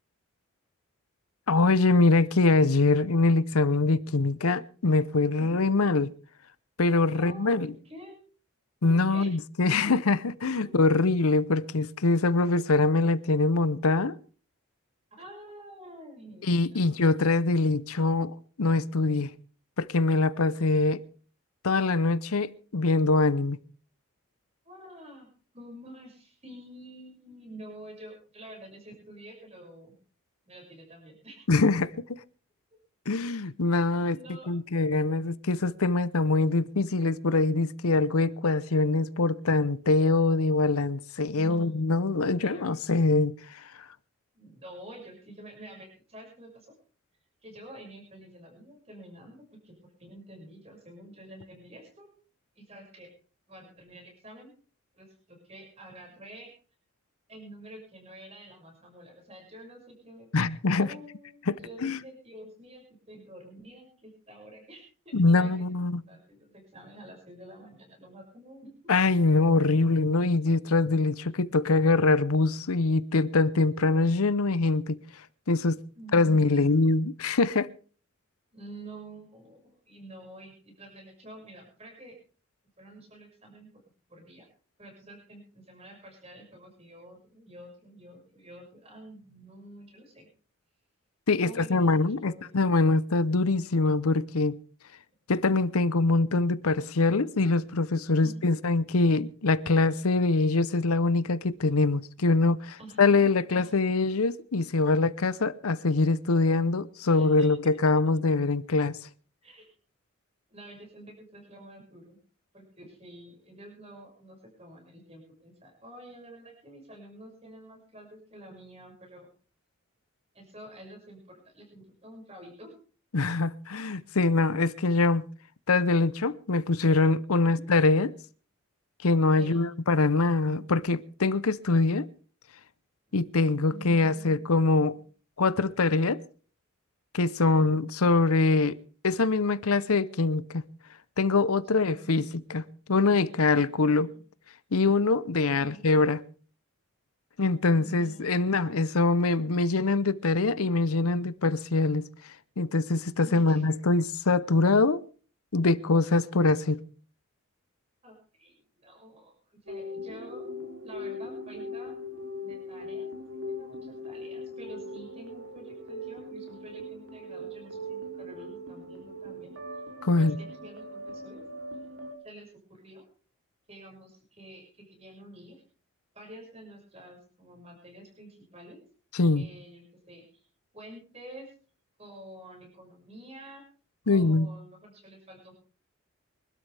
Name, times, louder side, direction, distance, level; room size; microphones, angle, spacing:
voice 1, 1.5-6.1 6.8-7.7 8.8-14.2 16.4-18.3 18.6-19.3 19.8-21.0 21.6-23.6 31.5-32.2 33.1-43.6 60.3-60.9 61.5-61.6 61.8-62.0 65.1-66.0 68.9-75.0 75.5-75.8 76.1-77.7 91.3-94.6 95.3-109.0 123.1-125.2 125.7-128.1 129.0-132.1 133.1-135.0 135.4-136.2 137.1-138.8 139.0-140.6 141.2-142.6 142.9-144.1 144.7-146.2 147.4-152.0 152.6-155.0 155.5-156.8 170.0-170.4 179.1-179.4 184.1-184.5, left 3 dB, 90° left, 0.8 m, -24 dB
voice 2, 7.1-8.1 8.8-9.3 15.2-17.0 24.6-25.3 25.5-30.0 30.5-31.5 34.1-34.5 34.8-35.1 41.3-41.7 42.3-42.8 44.3-46.7 47.4-52.1 52.5-53.1 53.5-54.5 54.9-56.5 57.3-60.5 60.8-65.5 66.1-68.7 75.9-76.6 78.5-82.2 82.8-83.7 84.1-84.5 84.8-90.3 91.4-92.6 98.2-98.5 102.8-103.7 107.0-107.5 109.4-109.7 110.5-112.2 112.5-119.3 120.3-122.7 127.5-127.7 129.3-129.7 133.1-133.2 137.4-137.6 141.7-142.2 143.9-144.2 145.4-146.1 147.7-148.5 153.2-153.6 158.0-160.4 160.8-161.9 162.4-169.6 170.1-171.4 172.2-173.0 173.7-175.5 176.1-178.8 179.3-180.4 180.7-181.5 182.0-183.6 184.1-185.5, right 1 dB, 30° right, 6.2 m, -48 dB
sound 1, 159.7-172.1, left 1 dB, 75° right, 3.4 m, -40 dB
24.0 x 12.5 x 3.5 m
head